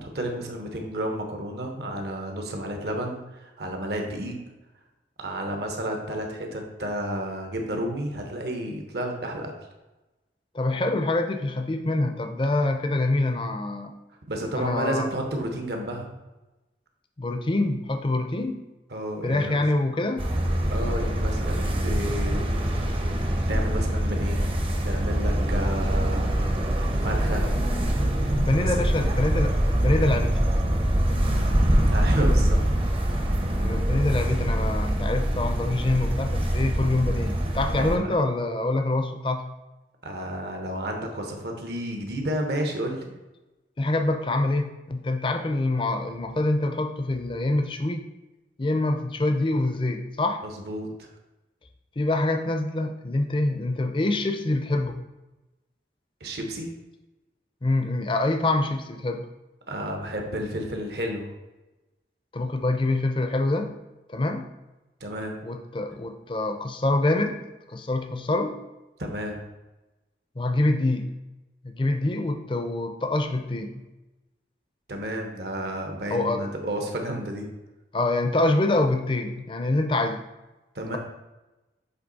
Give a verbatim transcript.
هتحط لك مثلًا ميتين جرام مكرونة، على نُص معلقة لبن، على معلقة دقيق، على مثلًا تلات حتت جبنة رومي، هتلاقي طلع لك أحلى أكل. طب حلو الحاجات دي في الخفيف منها، طب ده كده جميل. أنا بس طبعًا بقى لازم أنا تحط بروتين جنبها. بروتين، حط بروتين آه، فراخ يعني يعني مثلًا وكده. آه، يعني مثلًا ت تعمل مثلًا بانيه، تعمل لك فرخة البانيه ده يا باشا، مثلًا. البانيه ده البانيه ده لعبتي. أيوه بالضبط. البانيه ده لعبتي انا، انت عارف طبعا بروح الجيم وبتاع، بس ايه كل يوم بانيه. تعرف تعمله انت آه، ولا اقول لك الوصفه بتاعته؟ آآ لو عندك وصفات ليه جديدة ماشي قُل لي. في حاجات بقى بتتعمل ايه، انت انت عارف المع... المعتاد انت بتحطه في ال... يا اما تشويه يا اما في شويه دقيق والزيت، صح؟ مضبوط. في بقى حاجات نازله اللي انت ايه اللي انت ايه الشيبس اللي بتحبه؟ الشيبسي؟ امم اي طعم شيبسي بتحبه؟ آآ باحب الفلفل الحلو. انت ممكن بقى تجيب الفلفل الحلو ده، تمام، تمام. وت... وتكسره جامد، تكسره تكسره، تمام. وهتجيب الدقيق، هتجيب الدقيق وت... وتطقش بالتين. تمام، ده باين او إنها تبقى وصفة جامدة دي. اه يعني طقش بيضة او بيضتين، يعني اللي انت عايزه. تمام.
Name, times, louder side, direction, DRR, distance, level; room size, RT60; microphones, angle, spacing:
voice 1, 0.0-4.4 5.2-9.5 14.3-16.1 18.9-19.6 20.7-22.4 23.5-24.4 24.8-26.4 27.0-27.5 28.6-28.7 31.9-32.6 37.8-38.2 40.0-43.0 50.4-50.9 56.2-56.7 59.7-61.3 65.0-65.3 69.0-69.4 74.9-77.5 80.7-81.0, right 1 dB, 70° right, 3 dB, 1.0 m, -31 dB
voice 2, 10.5-13.9 14.6-15.1 17.2-18.6 19.2-20.2 28.3-30.4 33.6-39.5 43.8-48.1 48.6-50.4 52.0-55.0 57.6-59.3 62.3-63.7 64.1-64.5 65.4-67.4 67.7-68.5 70.4-71.1 71.6-73.9 76.1-76.5 77.9-80.2, left 2 dB, 30° left, 6 dB, 0.5 m, -25 dB
sound 1, 20.2-38.0, right 1 dB, 30° right, 0.6 m, -24 dB
8.0 x 3.1 x 4.0 m, 1.0 s
head